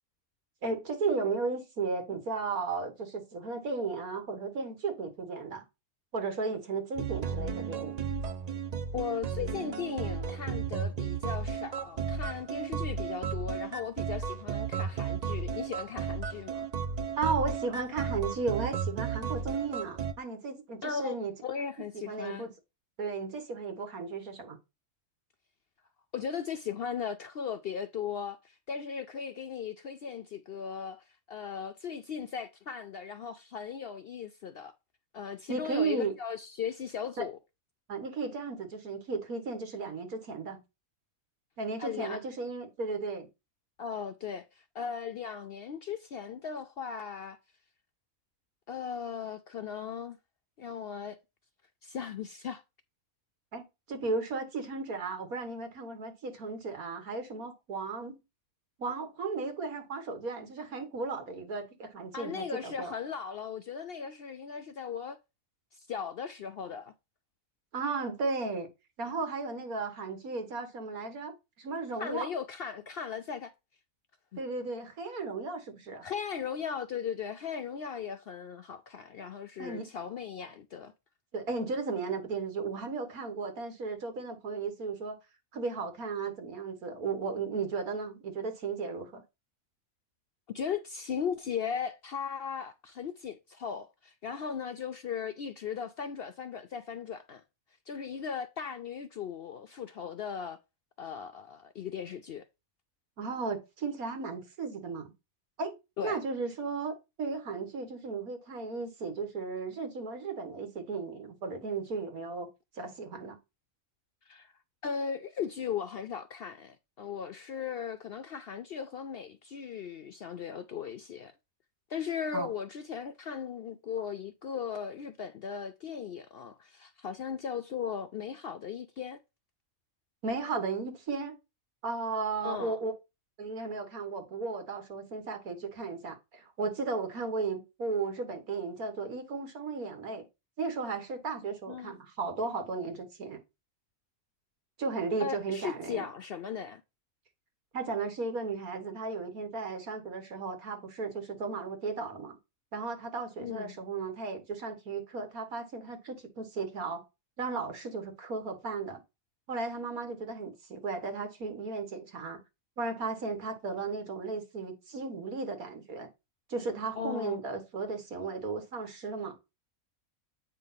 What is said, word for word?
哎，最近有没有一些比较就是喜欢的电影啊，或者说电视剧可以推荐的，或者说以前的经典之类的电影？我最近电影看的比较少，看电视剧比较多，然后我比较喜欢看韩剧。你喜欢看韩剧吗？啊、我喜欢看韩剧，我还喜欢韩国综艺呢。啊，你最就啊，是你最我也很喜喜欢的一部，欢。对，你最喜欢一部韩剧是什么？我觉得最喜欢的特别多，但是可以给你推荐几个呃最近在看的，然后很有意思的。呃，其你可中有一个以，叫《学习小组》。啊，你可以这样子，就是你可以推荐，就是两年之前的，两年啊，之前的，两就是因为对对对，哦，对，呃，两年之前的话，呃，可能让我想一下。哎，就比如说《继承者》啊，我不知道你有没有看过什么《继承者》啊，还有什么黄黄黄玫瑰还是黄手绢，就是很古老的一个这个韩剧，啊，你还那个是记得不？很老了，我觉得那个是应该是在我小的时候的。啊，对，然后还有那个韩剧叫什么来着？什么荣看了又耀？看，看了再看。对对对，《黑暗荣耀》是不是？《黑暗荣耀》，对对对，《黑暗荣耀》也很好看，然后哎，你是乔妹演的。对，哎，你觉得怎么样那部电视剧？我还没有看过，但是周边的朋友意思就是说特别好看啊，怎么样子？我我你觉得呢？你觉得情节如何？我觉得情节它很紧凑，然后呢，就是一直的翻转、翻转再翻转，就是一个大女主复仇的呃一个电视剧。哦，听起来还蛮刺激的嘛。哎，那对，就是说，对于韩剧，就是你会看一些就是日剧吗？日本的一些电影或者电视剧有没有比较喜欢的？呃，日剧我很少看，哎，呃我是可能看韩剧和美剧相对要多一些。但是哦，我之前看过一个日本的电影，好像叫做《美好的一天》。美好的一天，呃，我嗯，我我应该没有看过，不过我到时候线下可以去看一下。我记得我看过一部日本电影，叫做《一公升的眼泪》，那时候还是大学时候看的，嗯，好多好多年之前，就很励志，呃，很是感人。讲什么的呀？他讲的是一个女孩子，她有一天在上学的时候，她不是就是走马路跌倒了嘛，然后她到学校的嗯，时候呢，她也就上体育课，她发现她肢体不协调，让老师就是磕和绊的。后来她妈妈就觉得很奇怪，带她去医院检查，忽然发现她得了那种类似于肌无力的感觉，就是她后面哦，的所有的行为都丧失了嘛。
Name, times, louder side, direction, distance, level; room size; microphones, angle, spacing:
voice 1, 0.6-5.6 6.1-7.9 17.2-21.3 21.9-22.5 23.0-24.6 35.5-36.1 37.2-37.3 37.9-40.6 41.6-43.3 53.5-58.2 58.8-62.9 67.7-68.7 69.0-72.3 74.4-76.1 79.6-79.9 81.3-85.2 85.5-89.2 103.2-105.1 105.6-105.8 106.0-112.5 112.8-113.4 122.3-122.5 130.2-131.3 131.8-132.9 133.4-140.3 140.6-143.4 144.8-146.0 147.7-152.4 152.7-157.0 157.4-159.0 159.5-162.4 162.8-166.1 166.5-169.3, right 4 dB, 90° right, 2.1 m, -35 dB
sound 1, 7.0-20.1, right 6 dB, 65° right, 0.4 m, -34 dB
voice 2, 8.9-16.7 20.8-22.5 26.1-34.7 35.1-37.4 41.8-42.2 43.8-47.4 48.7-50.2 50.6-51.2 51.8-52.6 62.1-65.2 65.7-66.9 72.0-73.5 74.3-74.4 76.0-80.9 90.5-97.4 97.9-100.6 101.0-102.4 106.0-106.2 114.3-114.5 114.8-121.3 121.9-129.2 132.4-132.8 141.7-141.9 145.2-146.8 153.4-153.8 167.0-167.4, left 7 dB, 65° left, 0.6 m, -37 dB
8.4 x 3.3 x 5.6 m
omnidirectional pair, 1.5 m